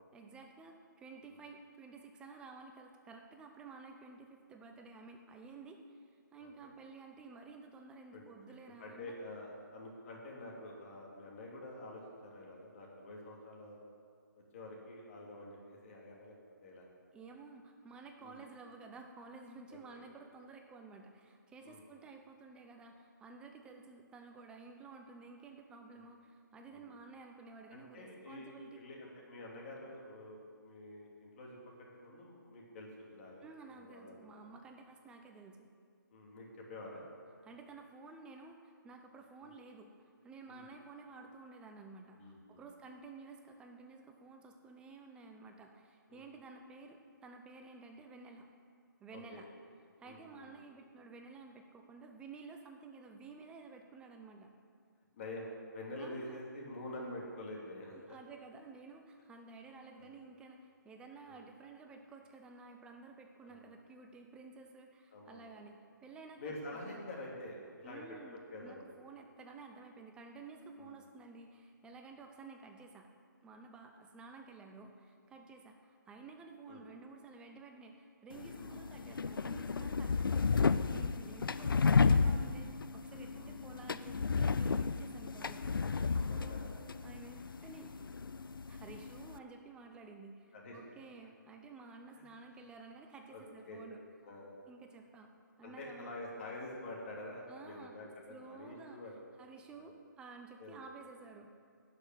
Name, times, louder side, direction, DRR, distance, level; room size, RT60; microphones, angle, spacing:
voice 1, 0.1-9.2 17.1-28.8 33.4-35.7 37.4-48.5 49.0-49.5 50.0-54.5 56.0-56.4 57.9-67.1 67.8-73.1 73.4-80.6 80.9-85.6 86.1-86.6 87.0-87.9 88.6-94.0 94.7-95.3 95.6-96.5 97.5-97.9 98.3-99.1 99.4-101.5, right 4 dB, 10° right, 4 dB, 0.6 m, -53 dB
voice 2, 8.8-13.8 14.5-16.9 18.2-18.4 19.7-20.0 21.6-21.8 25.9-26.1 26.7-26.9 27.7-34.3 36.1-37.0 39.4-39.5 40.5-40.6 42.2-42.6 46.1-46.2 49.1-49.4 50.0-50.5 55.1-58.2 59.9-60.1 61.3-61.4 63.4-63.8 65.1-65.4 66.4-68.0 68.3-68.8 70.8-70.9 76.7-76.8 78.5-78.8 83.3-83.7 86.1-86.8 90.5-90.8 92.1-92.3 93.3-93.9 94.2-94.5 95.6-99.1 99.7-99.8 100.6-100.8, left 1 dB, 40° left, -2 dB, 2.9 m, -48 dB
sound 1, 78.3-89.4, left 5 dB, 85° left, 0.5 m, -33 dB
12.5 x 6.4 x 9.1 m, 2.2 s
hypercardioid pair, 150°, 11 cm